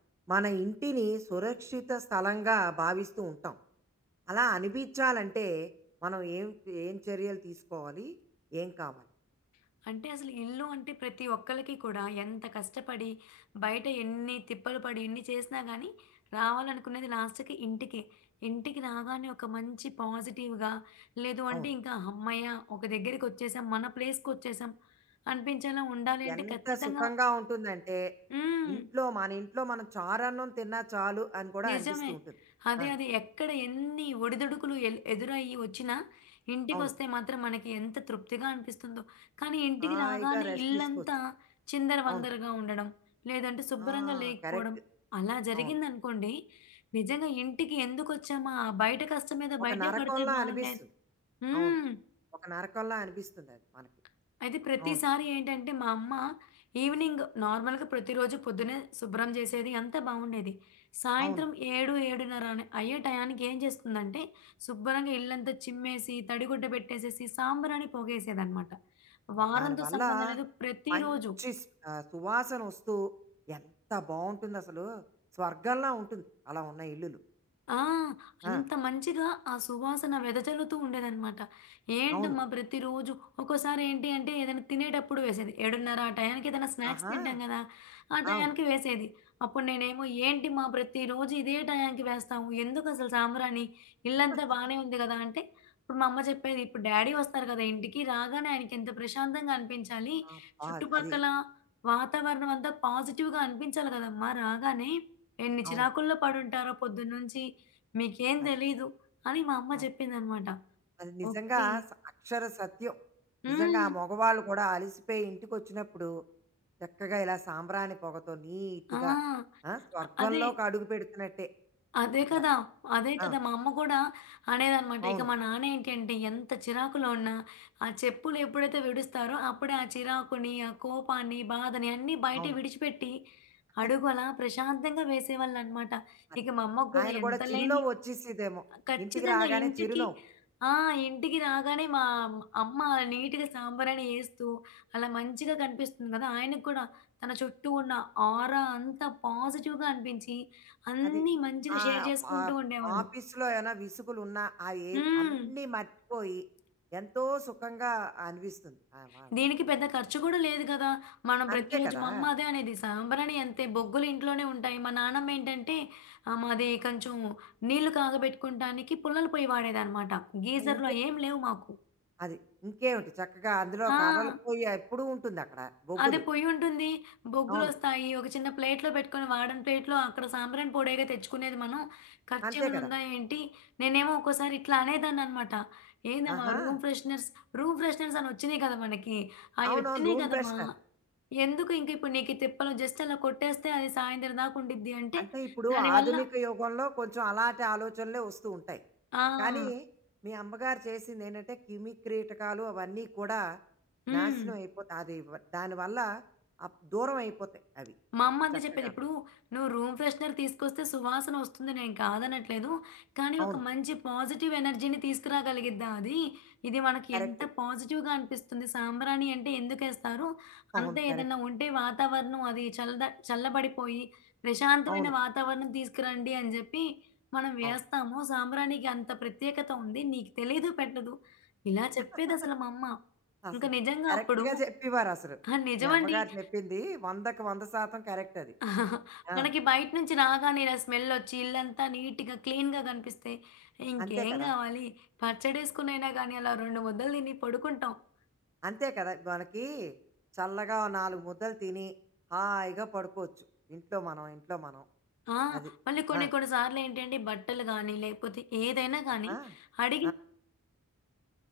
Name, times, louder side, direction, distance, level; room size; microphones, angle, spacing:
voice 1, 0.3-3.6 4.3-5.7 6.0-8.1 8.5-9.0 21.5-21.7 26.2-28.1 28.7-32.2 32.8-32.9 36.7-36.9 39.8-41.0 42.1-42.3 43.8-44.6 45.5-45.7 49.7-50.7 51.5-51.7 52.4-53.9 54.8-55.0 61.2-61.4 69.5-70.4 70.9-71.6 71.8-73.1 73.5-75.0 75.4-77.2 78.4-78.6 82.1-82.4 86.8-87.4 88.2-88.5 100.3-101.2 105.6-105.8 109.8-109.9 111.0-111.8 112.2-112.9 113.5-116.2 117.0-119.2 119.6-121.5 123.2-123.3 125.0-125.3 132.4-132.5 136.9-138.6 139.0-140.1 151.0-151.2 151.7-152.5 152.8-156.4 156.9-159.3 161.5-162.3 170.6-170.8 172.2-176.2 177.5-177.7 182.4-182.9 186.3-186.8 189.6-190.7 195.2-198.8 199.4-199.8 200.2-203.6 204.1-206.2 206.6-207.5 207.8-207.9 208.8-208.9 213.4-213.6 217.1-217.3 220.7-221.2 224.9-225.1 227.6-227.7 233.4-233.5 234.1-235.4 235.8-238.5 239.3-239.5 244.0-244.5 248.6-250.0 250.4-251.9 252.3-253.3 253.7-254.8 255.5-255.7 256.1-256.3 259.3-259.5 260.0-260.1, right 2 dB, 10° right, 0.3 m, -35 dB
voice 2, 9.9-16.0 16.3-18.1 18.4-24.7 25.3-27.1 28.3-28.9 31.6-32.2 32.6-36.1 36.5-41.4 41.7-42.9 43.2-44.8 45.1-50.8 51.4-52.0 54.4-56.4 56.7-60.6 61.0-68.8 69.3-71.4 77.7-89.1 89.4-95.5 95.9-101.5 101.8-105.1 105.4-107.5 107.9-108.9 109.2-110.6 111.2-111.8 113.4-113.9 118.9-119.4 120.2-120.5 121.9-133.4 133.8-136.0 136.4-137.8 138.9-140.1 140.6-153.1 154.9-155.5 159.3-171.8 173.9-174.4 176.0-187.3 187.5-190.7 191.3-195.3 195.7-196.3 199.1-199.7 204.1-204.6 208.1-224.1 224.4-226.9 227.3-231.2 231.6-233.0 233.5-234.6 235.5-236.2 238.6-244.9 245.2-248.0 255.3-260.1, left 10 dB, 80° left, 0.3 m, -32 dB
9.7 x 6.9 x 6.2 m
head